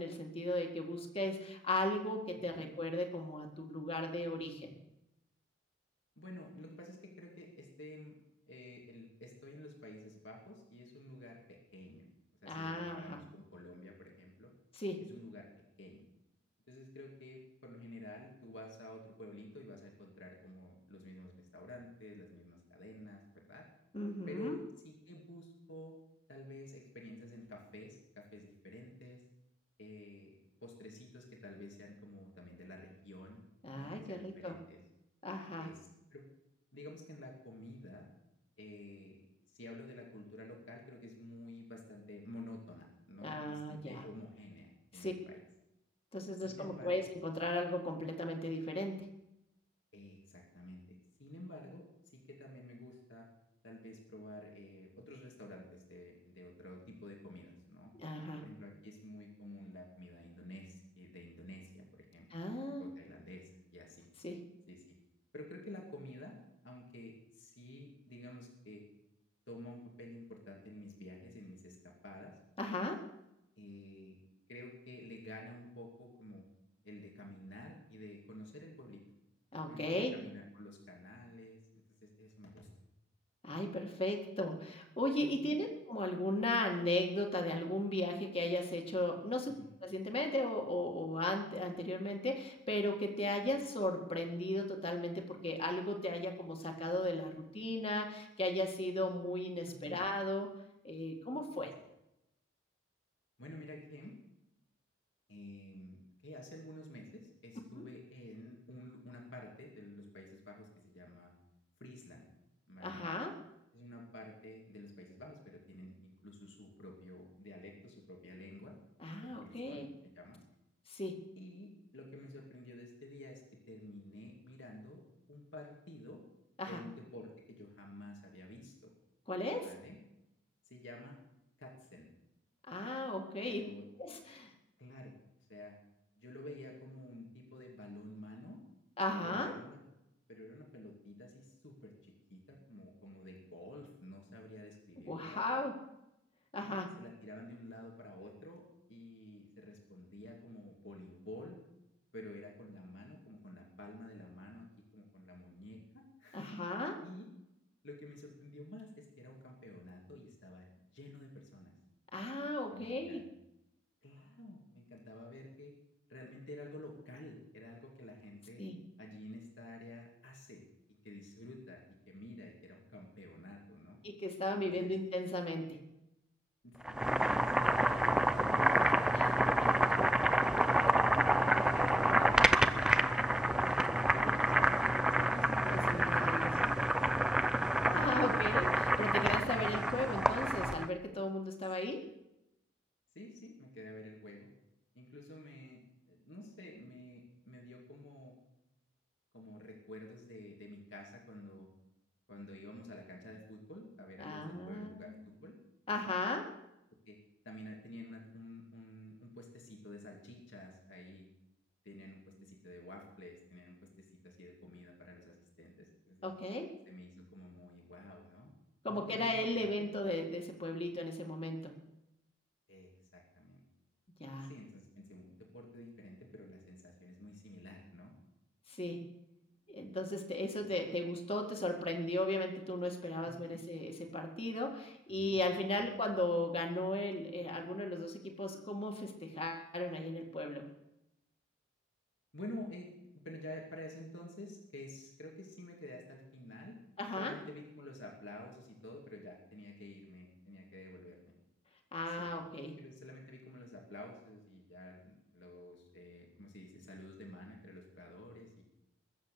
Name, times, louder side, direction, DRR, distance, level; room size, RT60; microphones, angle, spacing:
voice 1, 0.0-4.7 12.5-13.2 14.7-15.1 23.9-24.6 33.6-34.6 35.2-35.7 43.2-44.0 44.9-45.1 46.1-49.1 57.9-58.4 62.3-62.9 64.2-64.4 72.6-73.1 79.5-80.2 83.4-89.5 89.8-100.5 100.8-101.7 107.7-107.8 112.8-113.4 119.0-119.9 120.9-121.3 126.6-126.8 129.3-129.7 132.7-133.6 134.0-134.5 139.0-139.5 145.0-145.7 146.5-146.9 156.3-157.0 162.1-163.2 168.6-168.8 174.0-175.8 179.1-179.3 185.7-186.5 187.8-192.1 204.2-205.1 205.9-206.5 216.2-216.8 218.8-221.8 224.2-224.5 228.7-229.0 229.7-240.7 247.0-247.4 251.9-252.8, left 1 dB, 30° left, 4 dB, 1.9 m, -37 dB
voice 2, 6.2-8.1 8.5-12.1 12.4-14.5 15.0-15.5 15.8-16.0 16.7-23.6 24.3-25.9 26.3-29.2 29.8-33.4 33.7-34.8 35.6-36.2 36.7-38.1 38.6-45.4 46.4-47.1 49.9-50.8 51.2-51.8 52.1-53.3 53.6-57.9 58.4-62.3 62.8-64.0 64.7-64.8 65.3-66.4 66.6-68.8 69.5-72.4 73.6-74.2 74.5-76.4 76.8-79.0 79.7-82.7 85.2-85.6 89.5-89.7 93.4-93.5 99.7-100.0 103.4-104.2 105.3-111.3 111.8-112.3 112.7-113.1 113.7-118.8 119.2-120.4 121.4-125.0 125.3-126.2 126.7-128.7 129.6-130.0 130.7-131.2 131.6-132.1 133.4-133.9 134.8-135.2 135.5-135.8 136.2-138.6 139.2-139.8 140.3-145.4 146.6-148.6 148.9-151.6 152.1-154.7 154.9-156.6 157.0-157.3 157.8-160.6 160.9-161.7 162.7-163.3 164.0-165.7 166.1-168.6 169.0-170.6 170.9-171.8 172.1-174.0 174.5-174.9 176.6-180.2 181.3-183.6 184.2-184.8 185.1-187.5 193.1-194.5 194.9-195.8 196.1-198.3 199.3-201.7 202.3-205.6 205.9-206.2 207.1-207.2 207.4-211.3 211.8-216.3 216.9-218.5 218.9-219.9 222.7-223.6 224.4-228.1 230.5-230.7 233.2-233.6 235.1-235.4 235.7-236.0 242.3-242.9 243.2-246.8 247.2-251.3 252.2-252.3 252.8-258.6, left 1 dB, 75° left, 0 dB, 2.5 m, -51 dB
Boiling, 176.8-190.9, right 1 dB, 5° right, 0.5 m, -29 dB
21.5 x 7.6 x 6.6 m, 0.85 s
head